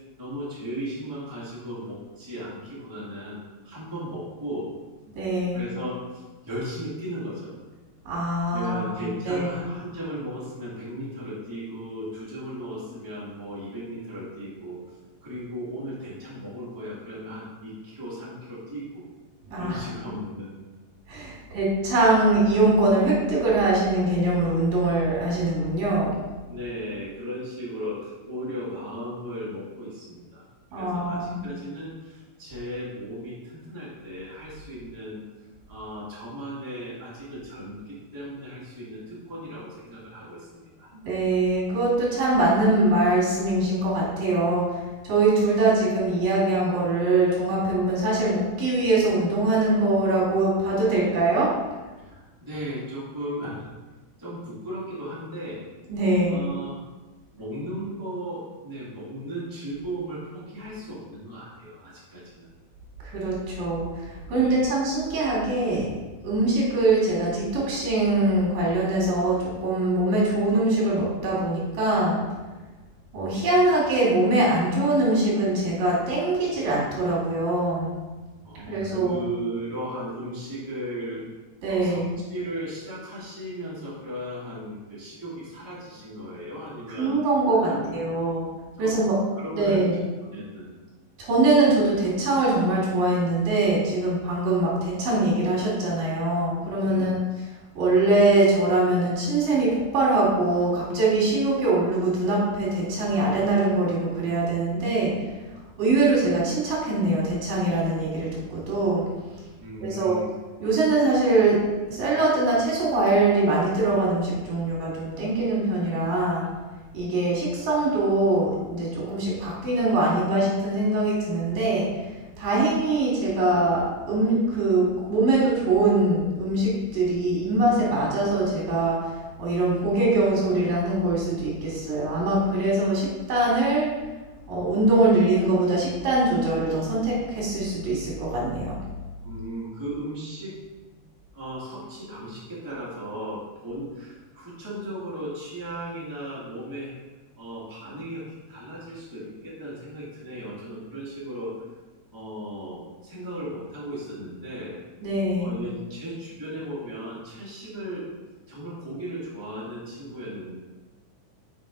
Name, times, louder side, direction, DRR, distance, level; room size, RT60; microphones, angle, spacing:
voice 1, 0.2-3.4 3.6-4.7 5.5-7.5 8.5-14.8 15.2-19.0 19.5-20.5 26.5-30.4 30.7-35.2 35.7-40.9 52.0-53.7 54.2-55.7 56.2-56.8 57.3-62.5 64.3-64.7 78.4-81.2 81.7-87.2 87.7-87.8 88.7-88.9 89.3-89.9 90.3-90.8 96.8-97.1 109.6-110.3 139.2-140.6 141.3-147.0 147.3-151.5 152.1-154.8 155.4-158.1 158.5-160.6, equal, 10° right, -8 dB, 1.6 m, -36 dB
voice 2, 5.1-5.6 8.1-9.5 19.5-19.8 21.1-26.2 30.7-31.4 41.0-44.7 45.0-51.5 55.9-56.4 63.1-63.9 64.3-65.9 66.2-72.2 73.1-77.9 78.7-79.2 81.6-82.1 86.9-88.5 88.8-89.2 89.5-90.0 91.2-97.2 97.8-105.1 105.8-109.1 109.8-110.2 110.6-111.6 111.9-116.5 116.9-121.9 122.4-129.0 129.4-133.9 134.5-138.8 155.0-155.6, right 2 dB, 90° right, -6 dB, 3.8 m, -23 dB
7.6 x 4.7 x 3.9 m, 1.2 s
omnidirectional pair, 3.7 m